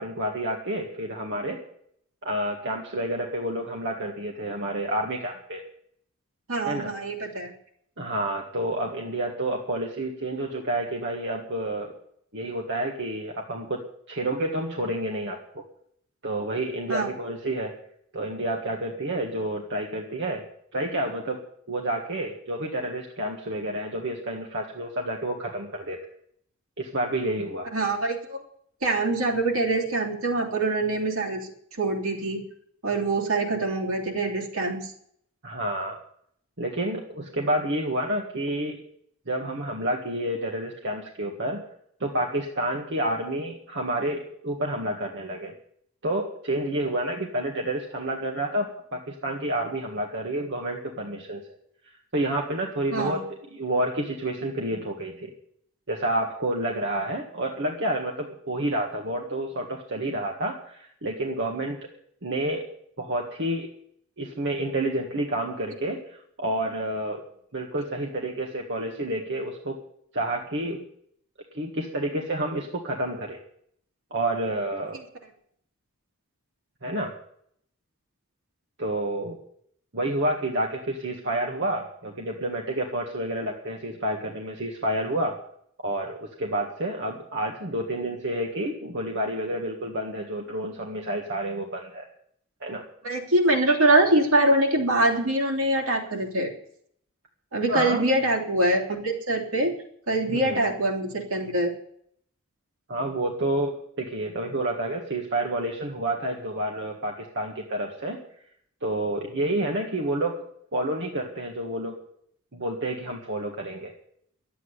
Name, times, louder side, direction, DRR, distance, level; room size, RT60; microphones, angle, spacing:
voice 1, 0.0-1.6 2.2-5.6 6.7-6.9 8.0-11.9 12.3-13.8 14.1-15.6 16.2-17.7 18.1-20.4 20.7-21.4 21.7-26.0 26.8-27.7 35.4-36.0 36.6-38.8 39.3-41.6 42.0-45.5 46.0-51.4 51.9-53.2 53.5-55.3 55.9-61.8 62.2-62.7 63.0-63.7 64.2-67.2 67.5-69.8 70.1-70.9 71.5-73.4 74.1-75.0 76.8-77.1 78.8-79.4 79.9-85.4 85.8-92.1 92.6-92.8 97.7-98.1 100.3-100.7 102.9-108.2 108.8-110.4 110.7-112.0 112.5-113.9, right 1 dB, 60° right, 0 dB, 1.7 m, -29 dB
voice 2, 6.5-7.5 16.9-17.1 27.7-28.4 28.8-31.5 31.8-32.4 32.8-34.8 52.9-53.2 93.0-96.5 97.5-99.7 100.1-101.7, right 2 dB, 75° right, 1 dB, 3.2 m, -24 dB
12.0 x 8.6 x 9.9 m, 0.67 s
head